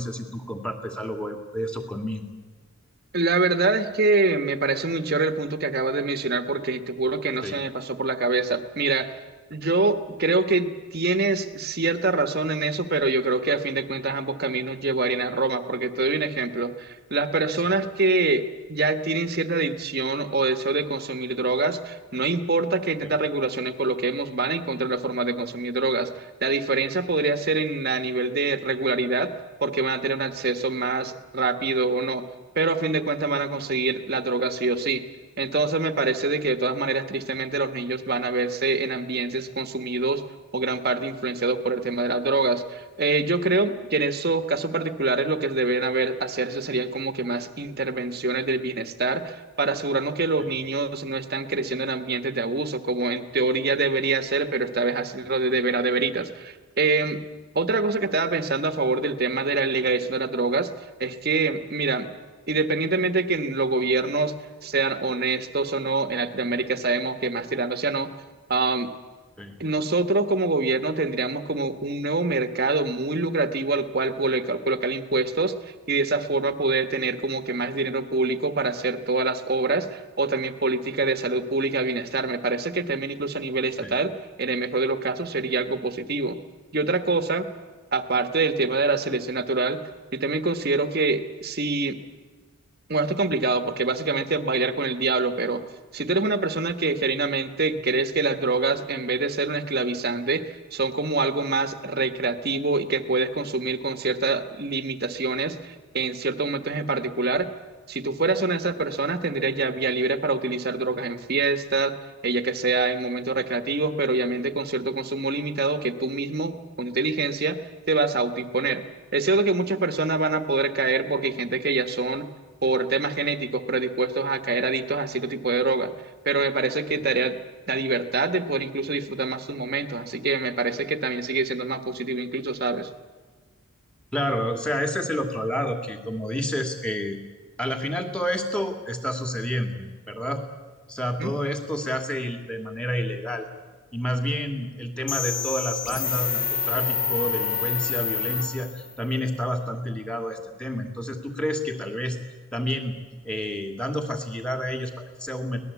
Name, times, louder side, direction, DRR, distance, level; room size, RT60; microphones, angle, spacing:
voice 1, 0.0-2.3 7.4-7.6 17.6-17.7 23.0-23.1 69.4-69.6 83.8-84.0 134.1-137.2 137.6-140.4 140.9-143.5 143.9-146.4 146.7-152.2 152.5-153.0 153.2-155.6, equal, 5° left, 4 dB, 2.3 m, -29 dB
voice 2, 3.1-9.1 9.5-29.3 29.6-32.2 32.5-35.0 35.4-40.2 40.5-57.2 57.5-60.7 61.0-62.1 62.5-64.3 64.6-68.1 68.5-68.9 69.6-75.5 75.9-86.4 86.7-87.5 87.9-89.8 90.1-92.0 92.9-95.6 95.9-107.5 107.9-111.9 112.2-118.8 119.1-122.3 122.6-125.9 126.2-127.4 127.7-132.9 141.2-141.3, right 3 dB, 45° right, 10 dB, 1.4 m, -25 dB
sound 1, 145.1-148.9, left 6 dB, 40° left, 1.7 m, -27 dB
24.5 x 19.0 x 8.4 m, 1.4 s
head